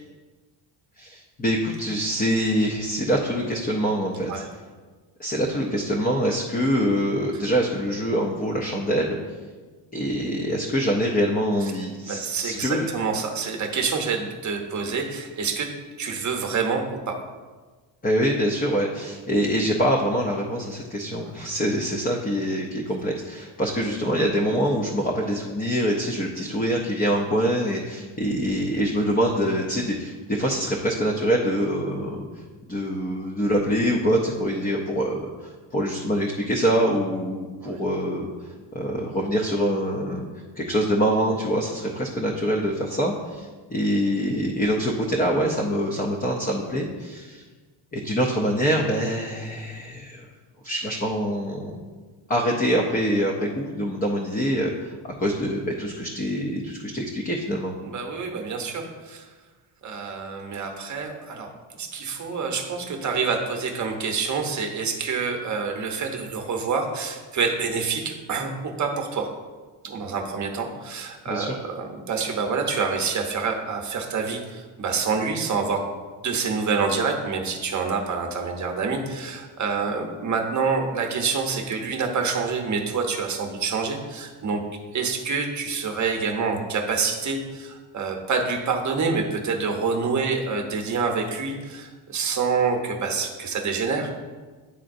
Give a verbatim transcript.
Beh, écoute, c'est c'est là tout le questionnement, en fait. Ouais. C'est là tout le questionnement. Est-ce que, heu, déjà, est-ce que le jeu en vaut la chandelle? Et est-ce que j'en ai réellement envie? Bah, c'est Si tu veux, exactement ça. C'est la question que j'allais te poser. Est-ce que tu le veux vraiment ou pas? eh oui, bien sûr, ouais, et et j'ai pas vraiment la réponse à cette question. C'est c'est ça qui est qui est complexe. Parce que justement, il y a des moments où je me rappelle des souvenirs et tu sais, j'ai le petit sourire qui vient en coin et et et et je me demande, heu, tu sais, des des fois, ça serait presque naturel de, heu, de de l'appeler ou quoi, tu sais, pour lui dire pour, heu, pour justement lui expliquer ça ou Ouais. pour, heu heu, revenir sur, heu, quelque chose de marrant, tu vois? Ça serait presque naturel de faire ça et et donc ce côté-là, ouais, ça me ça me tente, ça me plaît. Et d'une autre manière, beh, je suis vachement arrêté après après coup de dans mon idée, heu, à cause de, beh, tout ce que je t'ai tout ce que je t'ai expliqué finalement. Bah, oui, oui, bah, bien sûr. Heu, mais après, alors, ce qu'il faut, heu, je pense que tu arrives à te poser comme question, c'est est-ce que, heu, le fait de le revoir peut être bénéfique ou pas pour toi? Dans un premier temps, heu, Bien sûr. parce que, bah, voilà, tu as réussi à faire à faire ta vie, bah, sans lui, sans avoir de ses nouvelles en direct, même si tu en as par l'intermédiaire d'amis. Heu, maintenant, la question, c'est que lui n'a pas changé, mais toi, tu as sans doute changé. Donc, est-ce que tu serais également en capacité, heu, pas de lui pardonner, mais peut-être de renouer, heu, des liens avec lui sans que, bah, que ça dégénère?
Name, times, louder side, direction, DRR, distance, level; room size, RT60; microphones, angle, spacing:
voice 1, 1.0-4.4 5.2-9.2 9.9-12.9 18.0-32.2 32.7-38.3 38.7-40.2 40.6-47.4 47.9-50.3 50.6-51.8 52.3-57.7 71.3-71.5, equal, 20° left, 0 dB, 0.5 m, -25 dB
voice 2, 12.0-17.2 37.6-37.7 57.8-59.3 59.8-61.5 61.8-69.3 69.8-75.9 76.2-84.6 84.9-94.2, right 5 dB, 35° right, 3 dB, 0.9 m, -27 dB
10.0 x 3.8 x 2.6 m, 1.4 s
cardioid pair, 120°, 50 cm